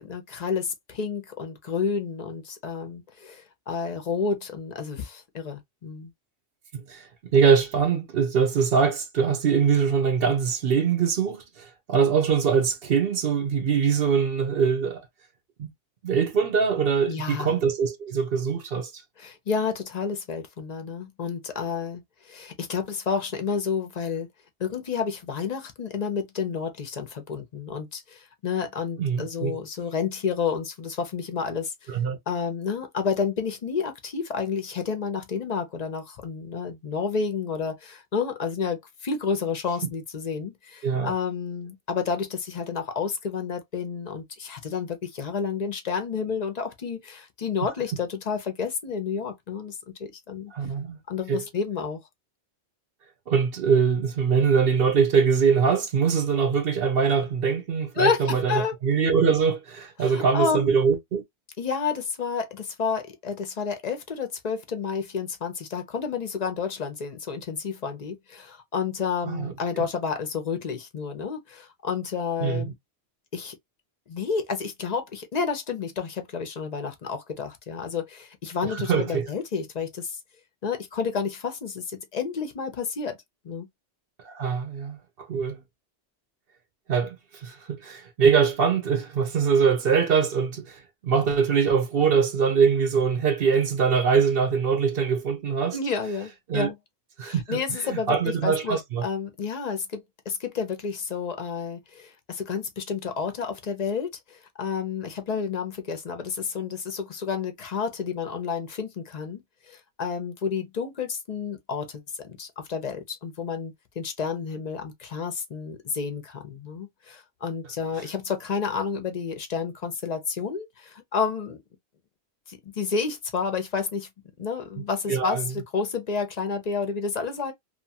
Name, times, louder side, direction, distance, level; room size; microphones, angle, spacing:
voice 1, 0.0-6.1 17.1-17.6 19.2-24.3 24.6-32.0 32.3-50.5 51.1-52.0 58.0-58.7 60.0-60.7 61.6-72.7 73.3-73.6 74.1-80.2 80.6-83.2 83.4-83.7 95.7-96.7 97.2-121.6 122.5-124.1 124.4-127.5, left 5 dB, 45° left, 0.6 m, -30 dB
voice 2, 6.7-15.1 15.6-15.7 16.0-18.9 29.0-29.6 31.9-32.2 40.8-41.1 50.5-51.0 51.3-51.4 53.3-58.5 58.8-61.2 69.2-69.9 72.4-72.7 78.6-79.3 84.2-85.6 86.9-95.8 96.5-96.7 97.2-99.0 125.1-125.4, right 6 dB, 65° right, 0.8 m, -23 dB
2.8 x 2.2 x 2.7 m
omnidirectional pair, 1.1 m